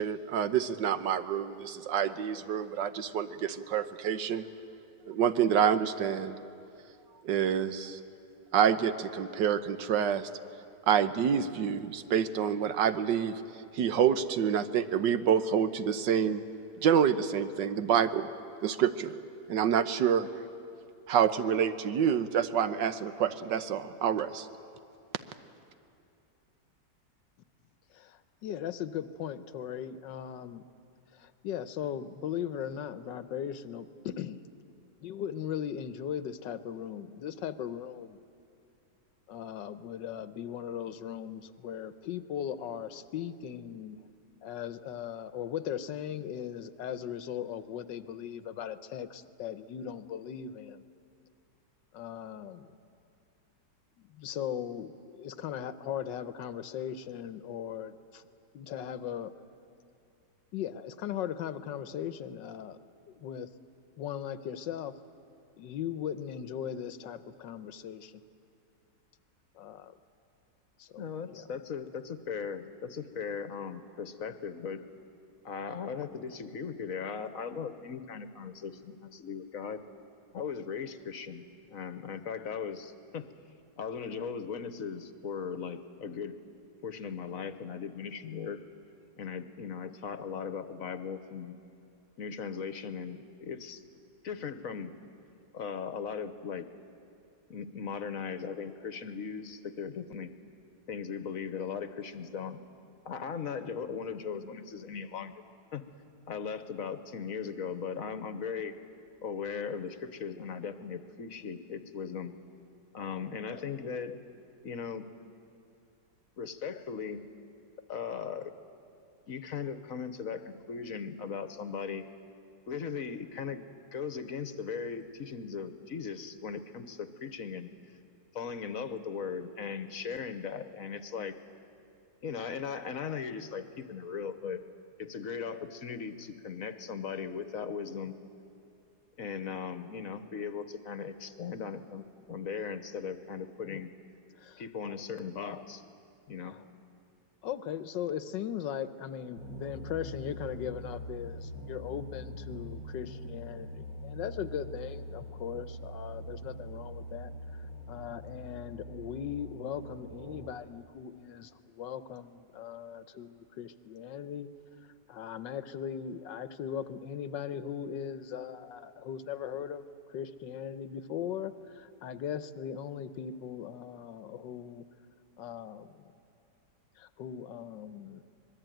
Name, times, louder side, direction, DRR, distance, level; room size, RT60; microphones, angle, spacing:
voice 1, 0.0-4.5 5.1-6.3 7.2-8.0 8.5-10.3 10.9-13.4 13.7-16.4 16.8-18.3 18.6-19.1 19.5-20.3 21.1-24.5, right 8 dB, 80° right, 12 dB, 1.5 m, -27 dB
voice 2, 27.9-30.6 31.1-34.4 35.0-38.2 39.3-44.0 44.4-50.8 51.9-52.7 54.0-58.2 58.5-59.5 60.5-62.8 63.1-63.5 64.0-64.9 65.6-68.2 69.5-69.9 70.8-71.4 143.6-143.8 144.4-144.6 146.5-146.6 147.4-157.3 157.9-164.5 165.1-169.8 170.1-174.8 175.4-176.1 177.0-178.2, left 9 dB, 90° left, 13 dB, 1.5 m, -38 dB
voice 3, 71.0-74.8 75.4-79.8 80.3-83.3 83.8-86.4 86.8-88.6 89.2-91.6 92.2-93.8 94.2-94.9 95.5-96.7 97.5-100.3 100.9-102.6 103.0-105.3 105.7-105.8 106.3-108.8 109.2-112.3 112.9-114.2 114.6-115.1 116.4-117.3 117.9-118.5 119.3-122.0 122.7-123.6 123.9-127.7 128.3-131.3 132.2-134.6 135.0-138.1 139.2-142.0 142.3-143.9 144.6-145.8 146.3-146.6, left 6 dB, 55° left, 11 dB, 1.3 m, -38 dB
sound 1, 149.4-160.6, equal, 55° right, 2.4 m, -43 dB
25.0 x 21.0 x 9.1 m, 2.5 s
omnidirectional pair, 1.9 m